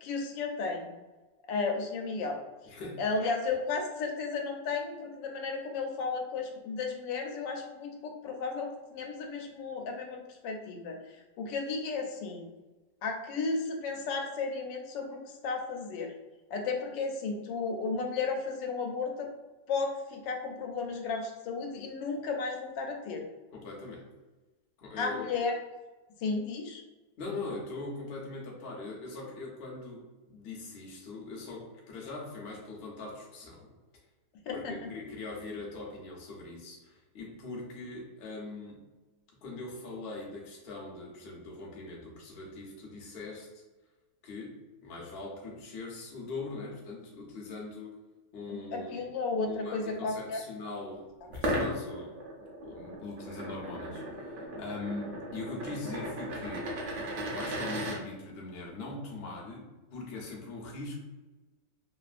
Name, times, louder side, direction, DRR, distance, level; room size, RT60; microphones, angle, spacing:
voice 1, 0.0-0.9 1.5-2.4 3.0-12.5 13.0-16.1 16.5-19.3 19.7-23.2 25.0-25.5 26.2-26.8 34.5-34.9 48.5-50.4, left 4 dB, 85° left, 2 dB, 1.3 m, -34 dB
voice 2, 2.7-3.0 23.5-24.1 24.8-25.3 27.2-33.7 34.5-38.8 39.4-43.6 44.2-48.0 48.3-49.0 49.4-56.7 57.2-60.9, left 3 dB, 60° left, -3 dB, 0.6 m, -41 dB
sound 1, 51.3-58.0, equal, 65° right, 0.9 m, -36 dB
3.0 x 2.4 x 2.4 m, 1.2 s
omnidirectional pair, 1.9 m